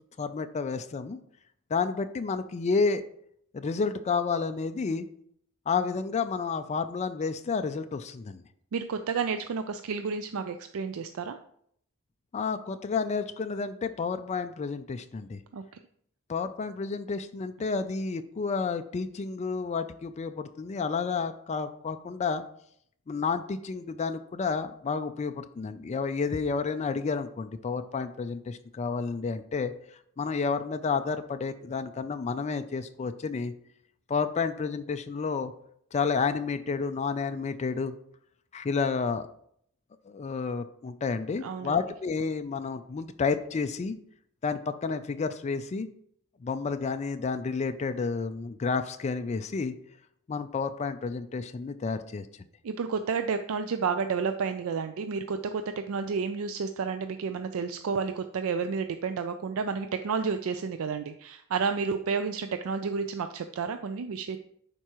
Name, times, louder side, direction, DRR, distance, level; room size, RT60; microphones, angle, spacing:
voice 1, 0.2-1.2 1.7-3.0 3.5-5.1 5.7-8.4 12.3-15.4 16.3-22.4 23.1-29.7 30.2-33.5 34.1-35.5 35.9-37.9 38.5-39.3 40.1-44.0 44.4-45.9 46.4-49.7 50.3-52.3, left 5 dB, 30° left, 8 dB, 0.3 m, -30 dB
voice 2, 8.7-11.4 15.5-15.6 41.4-41.8 52.6-64.4, right 5 dB, 70° right, 8 dB, 0.4 m, -31 dB
11.0 x 4.5 x 3.0 m, 0.68 s
head